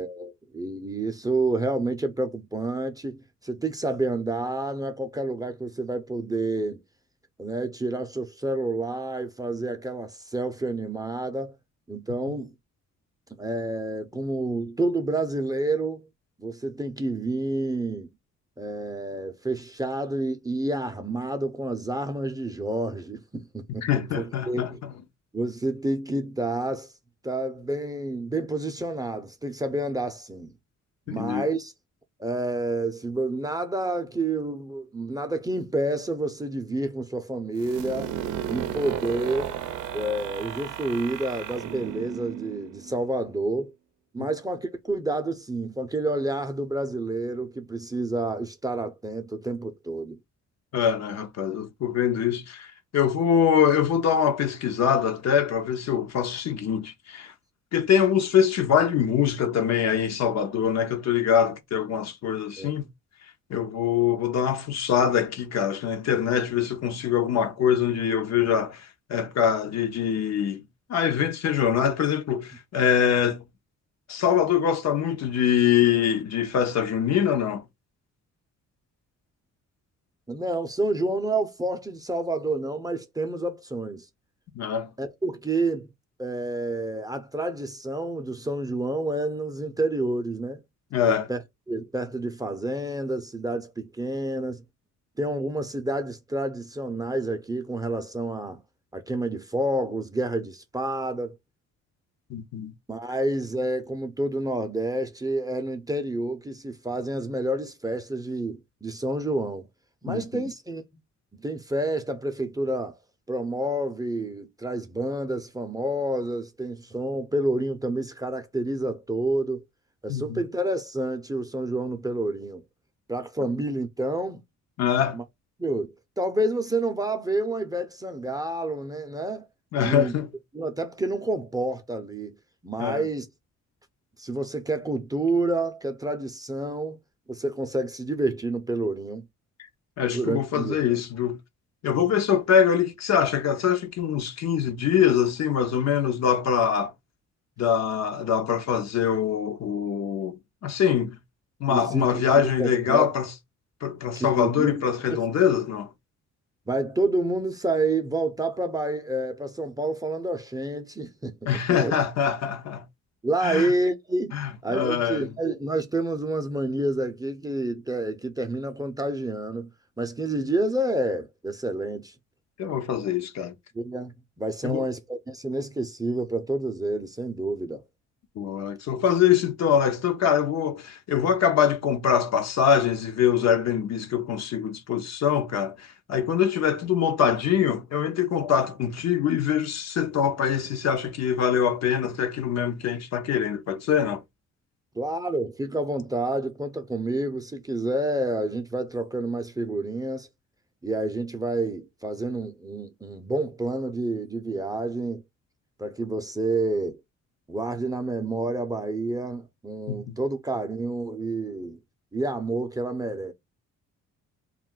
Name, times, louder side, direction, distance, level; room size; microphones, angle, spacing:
voice 1, 0.0-6.8 7.4-11.6 11.9-12.5 13.3-16.1 16.4-18.1 18.6-24.8 25.3-26.9 27.2-30.5 31.1-31.7 32.2-38.1 38.5-39.5 39.9-43.7 44.1-50.2 62.6-62.7 80.3-84.1 85.0-85.9 86.2-90.6 91.3-91.4 91.7-94.6 95.2-98.6 98.9-101.3 102.9-109.7 110.0-110.8 111.4-112.9 113.3-119.6 120.0-122.6 123.1-124.4 125.1-125.2 125.6-129.5 129.8-130.1 130.5-132.4 132.6-133.3 134.2-137.0 137.3-139.3 140.1-141.0 151.7-153.1 154.2-154.8 155.1-155.3 156.7-161.4 161.7-161.9 163.2-169.7 170.0-172.1 173.7-177.8 194.9-200.3 200.8-205.2 205.8-207.0 207.5-211.8 212.1-213.3, right 2 dB, 10° right, 0.5 m, -29 dB
voice 2, 23.8-24.9 31.1-31.4 50.7-52.7 52.9-57.3 57.7-62.9 63.5-70.6 70.9-73.4 74.1-77.6 84.6-84.9 90.9-91.3 102.3-102.7 110.1-110.4 120.1-120.4 124.8-125.2 129.7-130.3 132.8-133.0 140.0-141.4 141.8-146.9 147.6-151.2 151.6-153.3 153.8-155.9 161.5-162.8 163.4-163.7 164.3-165.3 172.6-173.5 174.6-174.8 178.4-194.2 209.9-210.2, left 8 dB, 60° left, 0.7 m, -24 dB
sound 1, 37.6-43.3, right 10 dB, 90° right, 0.5 m, -34 dB
2.4 x 2.1 x 3.6 m
cardioid pair, 90°, 30 cm